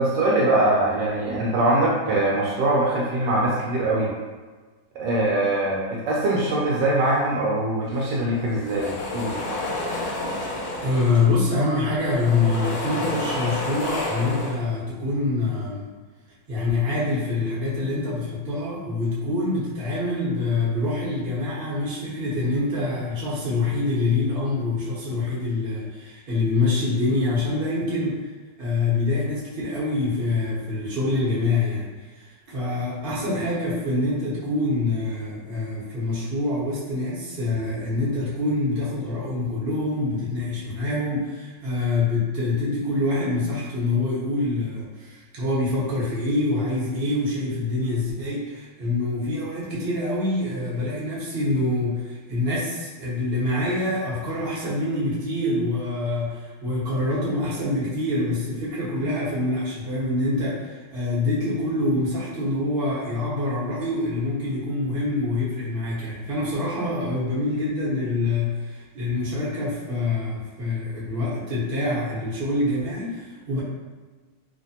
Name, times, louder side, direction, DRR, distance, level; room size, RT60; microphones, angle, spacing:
voice 1, 0.0-4.1 4.9-9.4, right 2 dB, 75° right, -4 dB, 1.1 m, -22 dB
sound 1, 8.4-11.6 11.9-14.6, left 2 dB, 80° left, 1.3 m, -30 dB
voice 2, 10.8-15.9 16.5-28.2 28.6-73.6, left 2 dB, 45° right, -9 dB, 0.8 m, -25 dB
3.1 x 2.1 x 2.7 m, 1.4 s
omnidirectional pair, 2.1 m